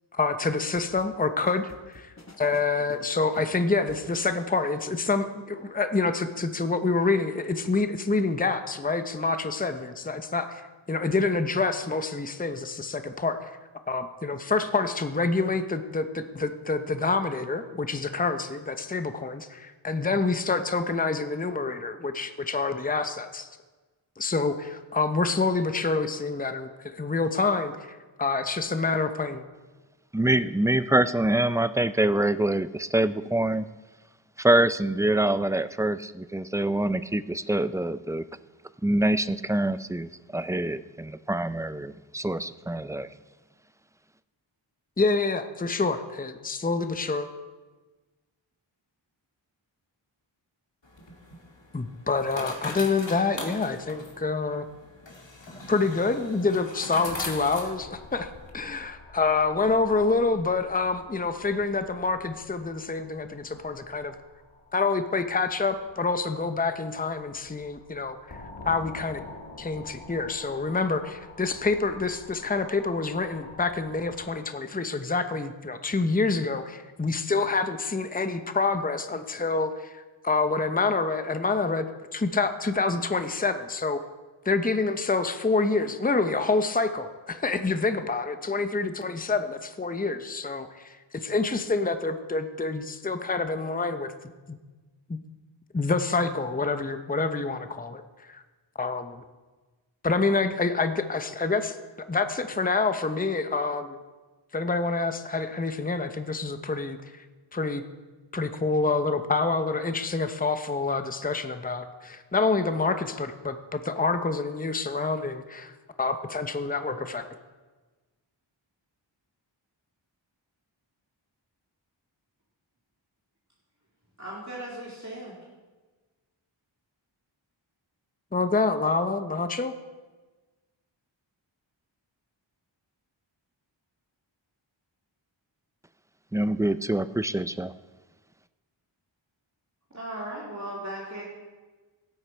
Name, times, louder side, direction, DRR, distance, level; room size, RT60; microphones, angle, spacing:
voice 1, 0.1-13.6 13.9-23.5 24.2-29.4 45.0-47.3 51.7-54.6 55.7-58.3 58.5-64.2 64.7-68.4 68.6-69.2 69.6-81.9 82.1-84.0 84.4-94.1 94.5-94.6 95.1-95.2 95.7-98.4 98.8-99.2 100.0-101.8 102.1-104.0 104.5-107.2 107.5-107.8 108.3-115.7 116.0-117.3 128.3-129.8, left 3 dB, 20° left, 9 dB, 0.7 m, -27 dB
sound 1, 0.5-4.9, left 2 dB, 35° left, 1.2 m, -50 dB
voice 2, 30.1-33.7 34.4-38.2 38.8-43.1 136.3-137.7, right 1 dB, 5° right, 14 dB, 0.3 m, -25 dB
sound 2, 50.8-58.5, left 2 dB, 65° left, 2.0 m, -41 dB
sound 3, 57.0-74.3, left 3 dB, 80° left, 2.3 m, -48 dB
voice 3, 124.2-125.4 139.9-141.2, right 1 dB, 35° right, -5 dB, 2.4 m, -37 dB
17.0 x 8.0 x 4.4 m, 1.3 s
wide cardioid pair, 50°, 48 cm